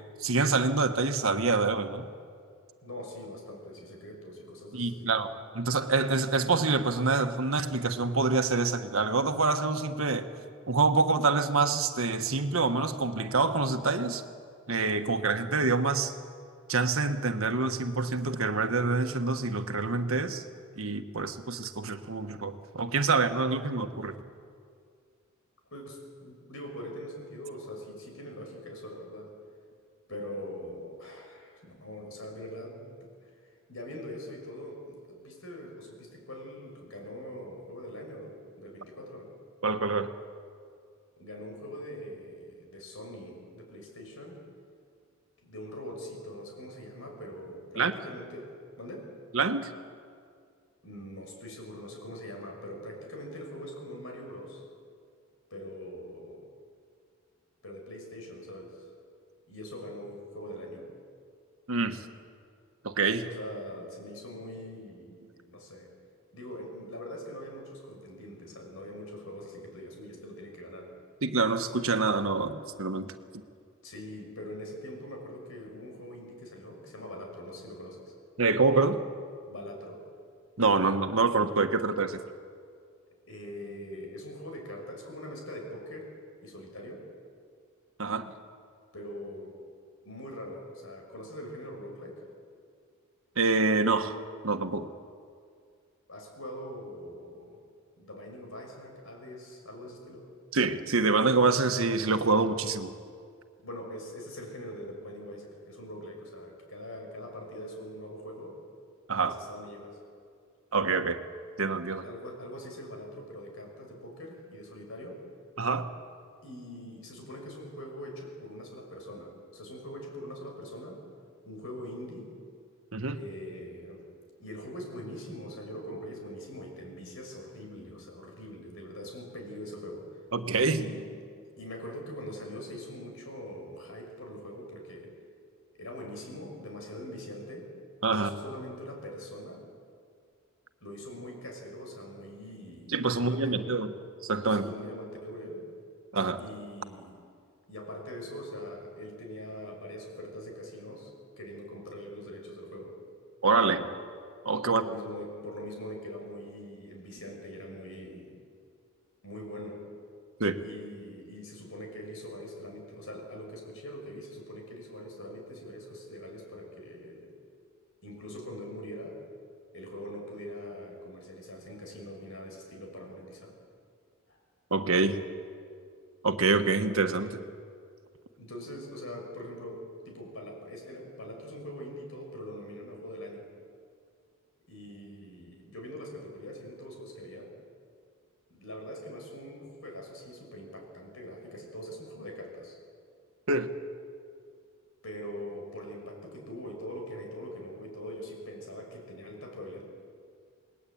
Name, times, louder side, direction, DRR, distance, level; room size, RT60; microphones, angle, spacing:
voice 1, 0.2-2.1 4.7-5.3 5.5-10.3 10.7-14.2 14.7-16.1 16.7-20.4 20.8-24.1 39.6-40.1 47.8-47.9 49.3-49.7 61.7-62.0 62.8-63.3 71.2-73.1 78.4-79.0 80.6-82.2 88.0-88.3 93.4-94.2 94.4-94.9 100.5-102.9 109.1-109.3 110.7-111.2 111.6-112.0 115.6-115.9 122.9-123.2 130.3-130.8 138.0-138.3 142.9-143.9 144.2-144.6 146.1-146.4 153.4-153.9 154.4-154.8 160.4-160.6 174.7-175.2 176.2-177.4 193.5-193.7, right 3 dB, 75° right, 7 dB, 1.5 m, -26 dB
voice 2, 2.8-5.2 25.7-29.3 30.1-33.0 33.2-33.3 33.7-38.3 38.6-39.3 41.2-44.4 45.4-48.5 48.8-49.1 50.8-54.6 55.5-56.5 57.6-58.8 59.5-60.9 63.2-65.9 66.3-70.9 73.8-78.1 79.5-80.0 83.3-86.1 86.4-87.0 88.9-89.6 90.0-92.2 96.1-97.6 98.0-100.3 103.6-108.5 109.2-110.0 111.9-115.2 116.4-121.0 121.4-122.3 123.1-124.1 124.4-130.2 130.7-131.0 131.6-135.1 135.7-137.7 138.1-139.6 140.8-143.8 144.5-145.7 146.4-147.2 147.7-151.1 151.4-152.9 154.7-158.4 159.2-159.8 160.6-167.3 168.0-169.2 169.7-173.5 174.3-174.4 178.4-183.5 184.7-187.5 188.5-192.8 195.0-199.8, equal, 70° left, 2 dB, 6.4 m, -42 dB
29.0 x 20.5 x 8.7 m, 2.2 s
head